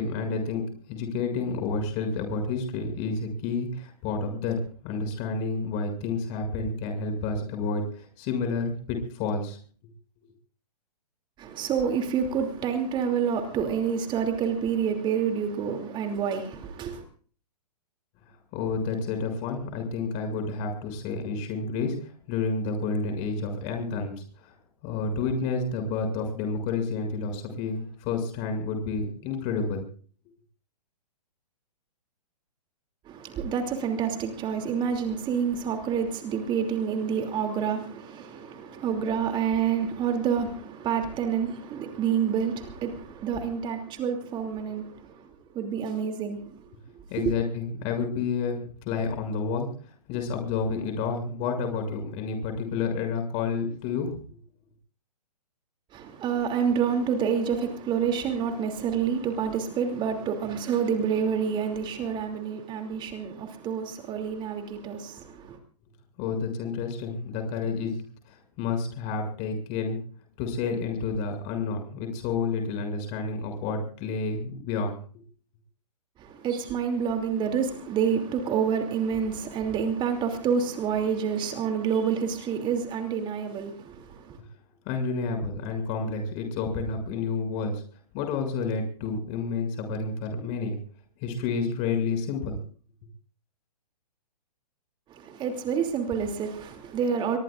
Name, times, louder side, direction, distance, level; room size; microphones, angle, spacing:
voice 1, 0.0-4.6 4.8-9.6 18.5-24.1 24.4-24.5 24.8-29.8 47.1-49.7 50.1-54.2 66.2-68.0 68.3-70.0 70.4-75.0 84.9-87.8 88.1-90.8 91.2-92.6, left 4 dB, 35° left, 7.0 m, -30 dB
voice 2, 11.4-17.0 33.1-45.3 45.5-46.6 47.2-47.3 55.9-65.6 76.2-84.4 95.1-97.4, right 7 dB, 25° right, 2.9 m, -28 dB
24.5 x 22.0 x 2.5 m
hypercardioid pair, 125°, 21 cm